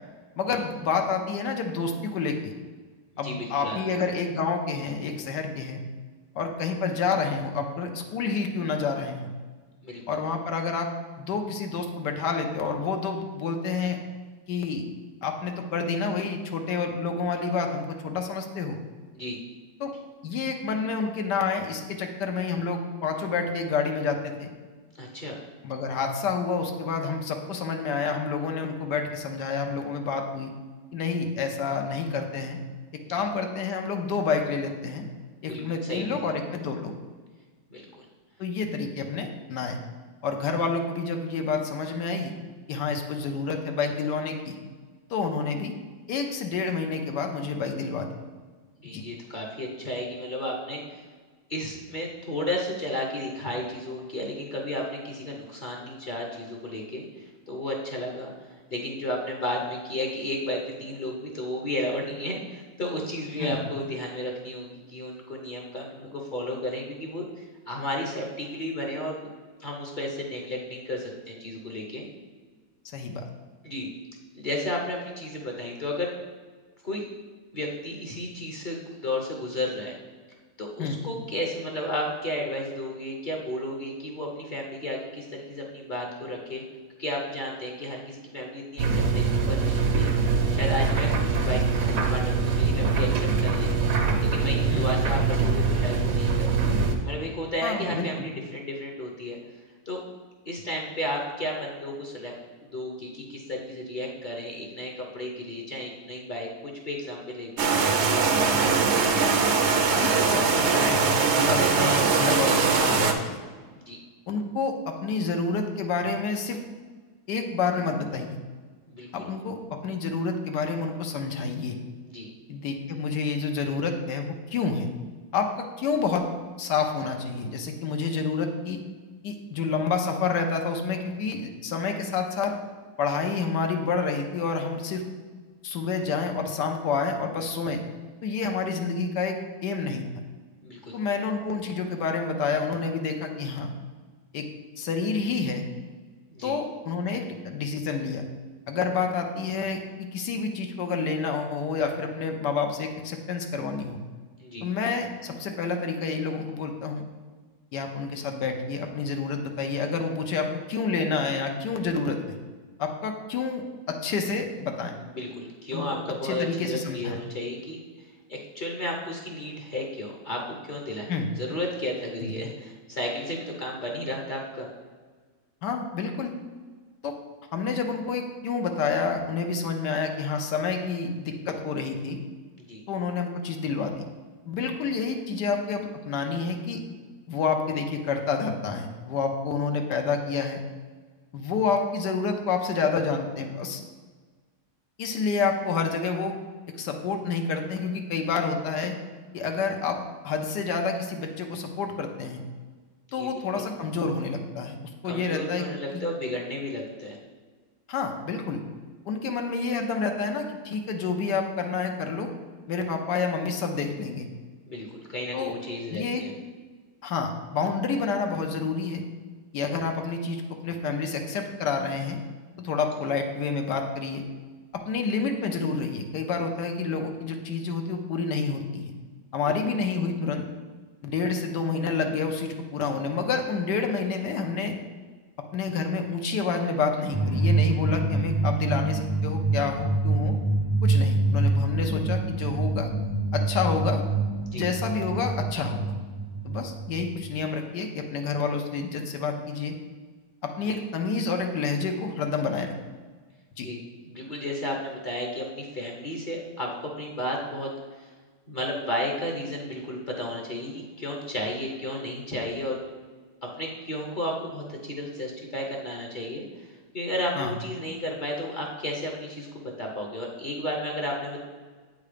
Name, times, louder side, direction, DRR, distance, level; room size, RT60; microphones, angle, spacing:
voice 1, 0.4-2.5 3.2-5.8 6.3-9.3 10.1-10.9 11.2-14.0 14.5-14.9 15.2-18.8 19.8-19.9 20.2-24.5 25.6-30.5 30.9-32.6 33.1-35.0 35.4-36.9 38.4-39.8 40.2-42.3 42.7-44.6 45.1-45.7 46.1-48.1 48.8-49.0 63.4-63.6 72.9-73.3 80.8-81.0 94.7-94.9 97.6-98.3 108.5-108.7 109.9-113.4 114.3-116.6 117.3-118.4 119.1-121.8 122.5-124.9 125.3-126.2 126.6-128.8 129.2-132.6 133.0-135.0 135.6-137.8 138.2-140.1 140.9-143.7 144.3-144.5 144.8-145.6 146.4-148.3 148.7-149.8 150.1-154.0 154.6-157.0 157.7-162.4 162.8-164.9 165.7-166.0 166.2-167.2 171.1-171.3 172.2-172.3 175.6-176.3 177.0-177.1 177.5-182.2 182.9-184.0 184.5-186.8 187.3-190.6 191.3-193.8 195.0-196.3 196.8-198.9 199.3-200.0 200.2-202.4 203.1-204.8 205.0-205.6 205.9-206.0 207.9-208.6 209.1-212.3 212.7-214.3 215.3-215.5 215.9-216.2 217.0-219.0 219.5-222.2 222.6-224.2 224.7-228.9 229.3-230.4 231.0-234.8 235.5-240.3 240.8-242.9 243.3-244.0 244.5-245.8 246.4-249.8 250.4-252.7 253.6-253.7 267.4-267.5, left 5 dB, 90° left, 4 dB, 1.3 m, -28 dB
voice 2, 3.2-3.8 9.8-10.0 19.1-19.4 25.0-25.4 35.4-36.3 37.7-38.0 48.8-51.0 51.5-58.3 58.7-69.3 69.6-72.1 73.6-73.9 74.3-76.1 76.8-77.0 77.5-79.9 80.6-86.6 87.0-90.1 90.5-91.1 91.4-93.7 94.2-96.6 97.0-99.4 99.9-100.0 100.5-102.4 102.6-107.7 108.2-108.9 113.8-114.0 118.9-119.3 122.1-122.3 140.6-141.0 146.3-146.5 154.4-154.7 165.2-167.8 168.3-174.7 182.6-182.8 203.2-203.6 205.0-207.2 214.6-216.3 229.4-229.5 244.5-244.6 250.6-250.8 253.6-253.8 254.0-257.7 258.0-258.1 258.5-262.8 263.6-271.4, left 1 dB, 40° left, -1 dB, 0.8 m, -33 dB
sound 1, 88.8-97.0, right 4 dB, 80° right, 1.4 m, -23 dB
sound 2, 107.6-113.1, right 5 dB, 60° right, 0.7 m, -21 dB
sound 3, 237.1-247.3, right 2 dB, 30° right, 0.4 m, -26 dB
8.3 x 3.8 x 4.9 m, 1.5 s
omnidirectional pair, 1.8 m